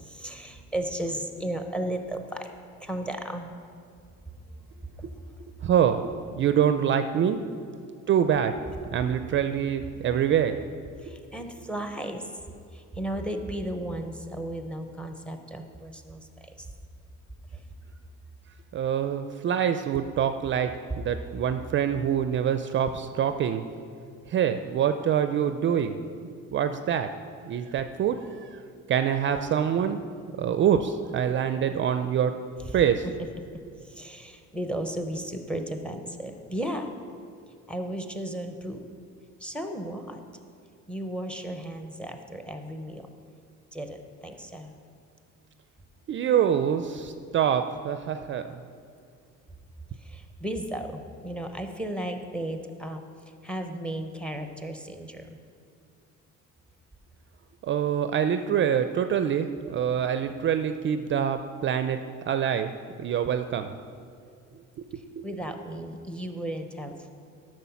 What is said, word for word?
It's just, you know, a little bite. Calm down. Oh, you don't like me? Too bad. I'm literally everywhere. And flies. You know, they'd be the ones uh, with no concept of personal space. Uh, flies would talk like that one friend who never stops talking. Hey, what are you doing? What's that? Is that food? Can I have someone? Uh, oops, I landed on your face. They'd also be super defensive. Yeah, I was just on poop. So what? You wash your hands after every meal. Didn't think so. You stop. Bizarre. You know, I feel like they'd uh, have main character syndrome. Uh, I literally, totally, uh, I literally keep the planet alive. You're welcome. Without me, you wouldn't have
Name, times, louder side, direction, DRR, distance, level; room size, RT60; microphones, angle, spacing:
voice 1, 0.0-2.5 2.8-3.5 5.0-5.1 11.0-12.3 12.7-16.2 32.6-32.8 34.0-36.9 37.7-38.8 39.4-40.2 40.9-43.1 43.7-44.7 50.1-53.0 53.4-55.4 65.2-67.0, right 1 dB, 5° left, 6 dB, 0.6 m, -34 dB
voice 2, 5.6-7.4 8.1-8.5 8.9-10.6 18.7-20.7 21.0-23.6 24.3-26.0 26.5-27.1 27.5-28.5 28.9-30.0 30.3-32.3 32.7-33.1 46.1-48.6 57.6-62.0 62.3-62.7 63.0-63.7 64.8-64.9 65.2-65.3, right 8 dB, 40° right, 9 dB, 0.4 m, -25 dB
12.5 x 6.4 x 5.7 m, 2.3 s
cardioid pair, 155°, 30 cm